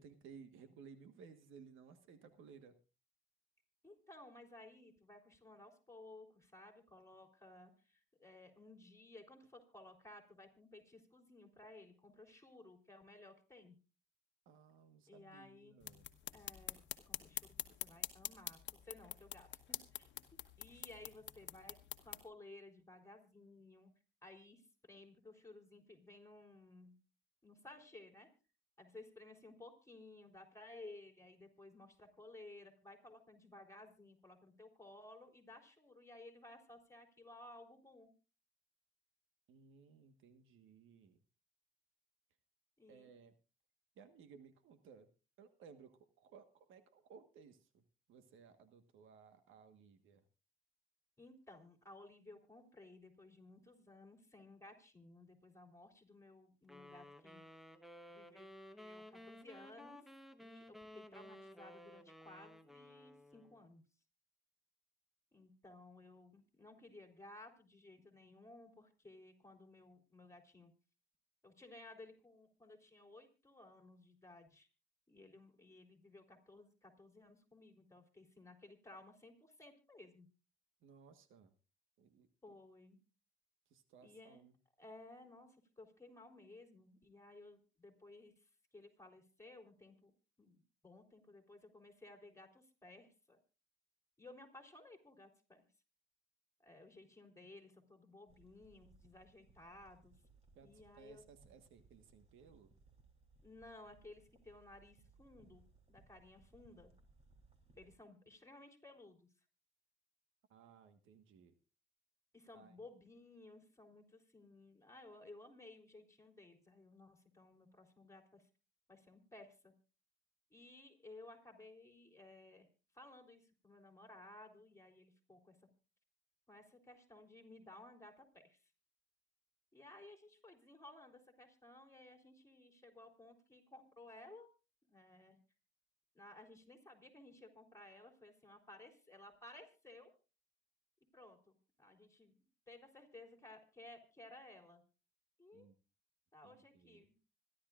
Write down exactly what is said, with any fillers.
tentei, recolei mil vezes, ele não aceita a coleira. Então, mas aí tu vai acostumando aos poucos, sabe? Coloca é, um dia, e quando tu for colocar, tu vai com um petiscozinho pra ele. Compra churro, que é o melhor que tem. Ah, não E aí, sabia. é, você compra churro que você vai amar. Você não, seu gato. E aí você vai com a coleira devagarzinho, aí espreme, porque o churuzinho fi- vem num, num sachê, né? Aí você espreme assim um pouquinho, dá pra ele, aí depois mostra a coleira, vai colocando devagarzinho, coloca no teu colo e dá churo, e aí ele vai associar aquilo a algo bom. Hum, entendi. E É, e amiga, me conta, eu não lembro co- co- como é que é o contexto que você adotou a, a Olivia. então, a Olivia eu comprei depois de muitos anos sem um gatinho, depois da morte do meu, meu gato que viveu comigo catorze anos e eu fiquei traumatizada durante quase cinco anos. Então, eu não queria gato de jeito nenhum, porque quando o meu, meu gatinho. Eu tinha ganhado ele com, quando eu tinha oito anos de idade. E ele, e ele viveu catorze, catorze anos comigo. Então, eu fiquei assim, naquele trauma cem por cento mesmo. Nossa, e- e- Foi. que E é, situação. é, nossa, eu fiquei eu fiquei mal mesmo. E aí, eu, depois que ele faleceu, um tempo, um bom tempo depois, eu comecei a ver gatos persa. E eu me apaixonei por gatos persas. É, o jeitinho deles são todo bobinhos, desajeitados. Gatos E aí eu. persas, é sem, ele sem pelo? Não, aqueles que têm o nariz fundo, da carinha funda, eles são extremamente peludos. Ah, entendi. E são Ai, bobinhos, são muito assim. Ah, eu, eu amei o jeitinho deles. Aí eu, nossa, então meu próximo gato vai, ser- vai ser um persa. E eu acabei é, falando isso pro meu namorado, e aí ele ficou com essa, com essa questão de me dar uma gata persa. E aí a gente foi desenrolando essa questão e aí a gente chegou ao ponto que comprou ela. é, na- a gente nem sabia que a gente ia comprar ela, foi assim, uma apare- ela apareceu e pronto. A gente teve a certeza que, a- que, é- que era ela. E tá hoje entendi. aqui.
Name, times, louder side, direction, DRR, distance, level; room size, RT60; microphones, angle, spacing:
voice 1, 0.0-2.7 14.4-16.1 39.5-41.2 42.9-43.3 44.0-45.1 45.4-47.8 48.1-50.2 80.8-81.5 82.0-82.3 83.7-84.6 100.5-100.7 100.9-102.7 110.5-111.5 112.5-112.8 145.5-145.7 146.4-147.1, right 6 dB, 85° right, 9 dB, 1.5 m, -60 dB
voice 2, 3.8-13.8 15.1-15.8 16.3-20.1 20.6-21.8 22.0-23.9 24.2-27.0 27.4-28.3 28.8-38.1 42.8-43.1 51.2-57.4 58.1-58.5 58.8-60.1 60.4-63.8 65.3-70.7 71.4-74.7 75.1-80.3 82.4-83.0 84.0-84.4 84.8-90.1 90.4-93.4 94.2-95.7 96.6-100.1 100.6-101.2 103.4-106.9 107.7-109.3 112.3-118.5 118.9-119.7 120.5-122.7 122.9-125.6 126.5-128.7 129.7-134.5 134.8-135.4 136.1-140.1 141.1-142.4 142.7-144.8 145.4-145.7 146.3-147.1, left 2 dB, 15° left, 3 dB, 3.9 m, -58 dB
sound 1, 15.8-22.2, left 11 dB, 65° left, 1.1 m, -46 dB
sound 2, 56.7-63.6, left 1 dB, ahead, 1.1 m, -56 dB
sound 3, 98.3-108.0, right 3 dB, 30° right, 3.3 m, -67 dB
25.5 x 11.5 x 2.5 m, 0.33 s
cardioid pair, 90°, 20 cm